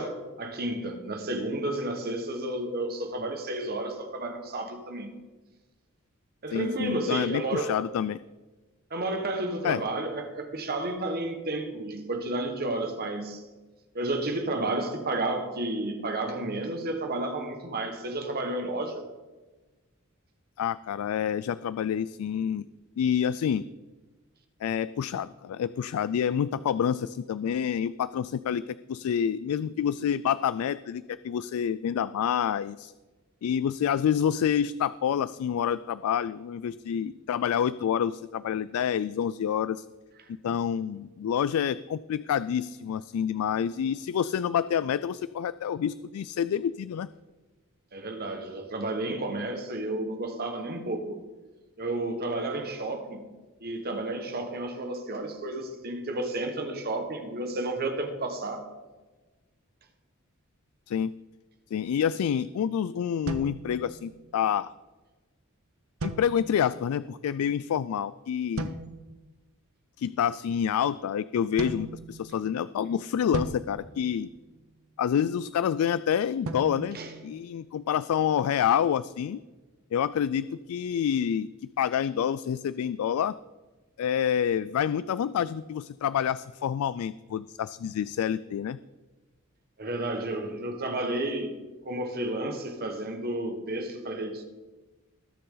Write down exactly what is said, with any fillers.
a quinta. Nas segundas e nas sextas eu, eu só trabalho seis horas, então eu trabalho no sábado também. É sim, tranquilo, sim. Assim. Então é bem puxado hora, também. É uma hora perto do é. trabalho, é, é puxado em, em tempo, em quantidade de horas, mas eu já tive trabalhos que pagavam, que pagavam menos e eu trabalhava muito mais. Você já trabalhou em loja? Ah, cara, é, já trabalhei sim. E assim, é puxado, cara, é puxado. E é muita cobrança assim também. E o patrão sempre ali quer que você, mesmo que você bata a meta, ele quer que você venda mais. E você, às vezes você extrapola assim uma hora de trabalho, ao invés de trabalhar oito horas, você trabalha ali dez, onze horas. Então, loja é complicadíssimo assim demais. E se você não bater a meta, você corre até o risco de ser demitido, né? É verdade. Eu já trabalhei em comércio e eu não gostava nem um pouco. Eu trabalhava em shopping e trabalhar em shopping eu acho uma das piores coisas que tem, porque você entra no shopping e você não vê o tempo passar. Sim. Sim, e assim, um, dos, um, um emprego assim que tá... Emprego entre aspas, né? Porque é meio informal, que, que tá assim em alta, e que eu vejo muitas pessoas fazendo, é o tal do freelancer, cara, que às vezes os caras ganham até em dólar, né? E em comparação ao real, assim, eu acredito que, que pagar em dólar, você receber em dólar, é, vai muita vantagem do que você trabalhasse formalmente, vou assim dizer, C L T, né? É verdade, eu, eu trabalhei como freelance fazendo texto para redes,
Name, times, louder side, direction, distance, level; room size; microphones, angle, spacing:
voice 1, 0.0-5.1 6.4-7.8 8.9-13.4 13.9-19.0 47.9-51.2 51.8-53.2 53.6-58.7 76.9-77.1 89.8-91.6 91.8-94.4, right 2 dB, 45° right, 1.6 m, -31 dB
voice 2, 6.5-8.2 9.6-9.8 20.6-22.6 23.0-23.7 24.6-32.9 33.4-39.9 40.4-47.1 60.9-61.1 61.7-64.7 66.0-68.7 70.0-74.3 75.0-77.0 77.2-79.4 79.9-83.3 84.0-88.8, left 8 dB, 80° left, 0.3 m, -28 dB
sound 1, 63.3-64.3 66.0-66.8 68.6-69.2 71.6-72.6 73.3-74.8 76.4-78.0, right 2 dB, 75° right, 0.8 m, -38 dB
20.5 x 6.8 x 3.9 m
head